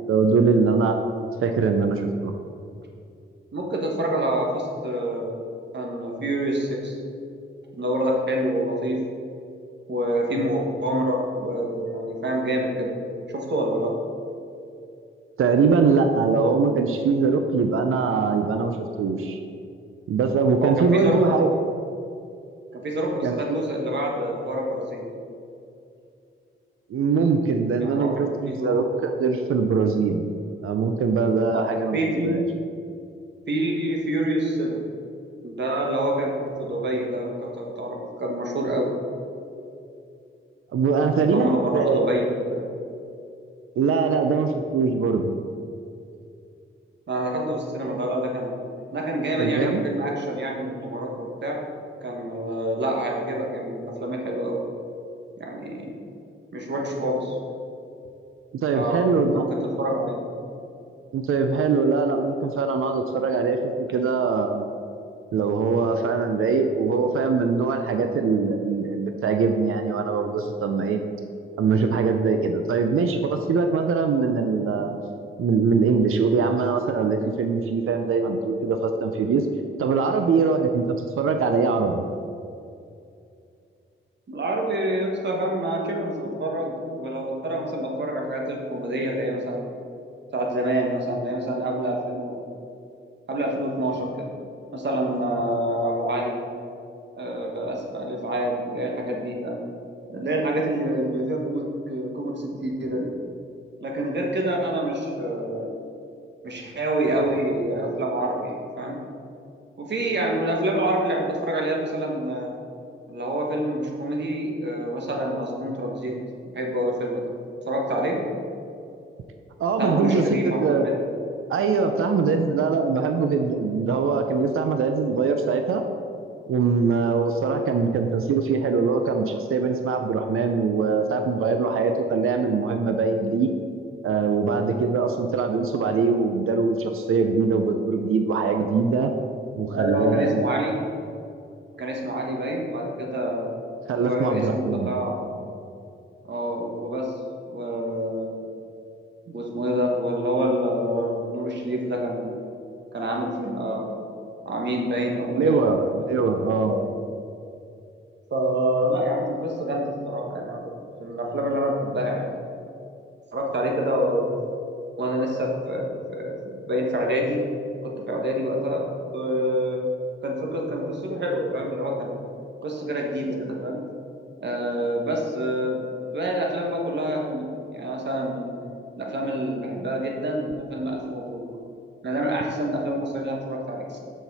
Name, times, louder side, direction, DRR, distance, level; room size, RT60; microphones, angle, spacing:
voice 1, 0.1-1.0 1.4-2.4 15.4-19.4 20.1-21.5 23.2-23.6 26.9-30.3 30.6-32.0 32.2-32.5 40.7-42.1 43.8-45.4 49.4-49.8 58.6-59.4 61.1-64.6 65.3-71.0 71.6-74.9 75.4-79.5 79.8-82.1 119.6-120.9 121.5-125.8 126.5-133.5 134.0-139.1 139.6-140.4 143.9-144.9 155.4-156.8, right 5 dB, 85° right, 6 dB, 0.5 m, -22 dB
voice 2, 3.5-5.3 5.7-7.0 7.8-9.0 9.9-13.0 13.3-13.9 20.6-21.3 22.7-25.1 27.8-28.7 31.5-31.6 31.9-32.3 33.5-34.8 35.4-38.9 41.3-42.6 47.1-48.6 48.9-51.6 52.0-54.6 55.4-55.9 56.5-57.4 58.7-60.2 84.3-89.6 90.3-92.4 93.3-94.3 94.7-96.4 97.2-99.6 100.1-103.1 103.8-105.7 106.4-109.0 109.8-112.5 113.1-116.1 116.5-117.2 117.7-118.2 119.8-121.0 139.7-140.7 141.8-143.5 144.0-145.4 146.2-147.1 147.5-148.4 149.3-152.4 152.9-154.1 154.4-155.6 156.7-156.8 158.3-160.6 161.0-162.3 163.3-164.3 165.0-167.4 167.8-168.8 169.1-169.8 170.2-172.1 172.6-173.8 174.4-175.9 176.1-177.5 177.7-178.5 178.9-181.4 182.0-184.0, right 1 dB, 55° right, 0 dB, 1.3 m, -27 dB
7.0 x 5.8 x 4.1 m, 2.5 s
wide cardioid pair, 105°, 21 cm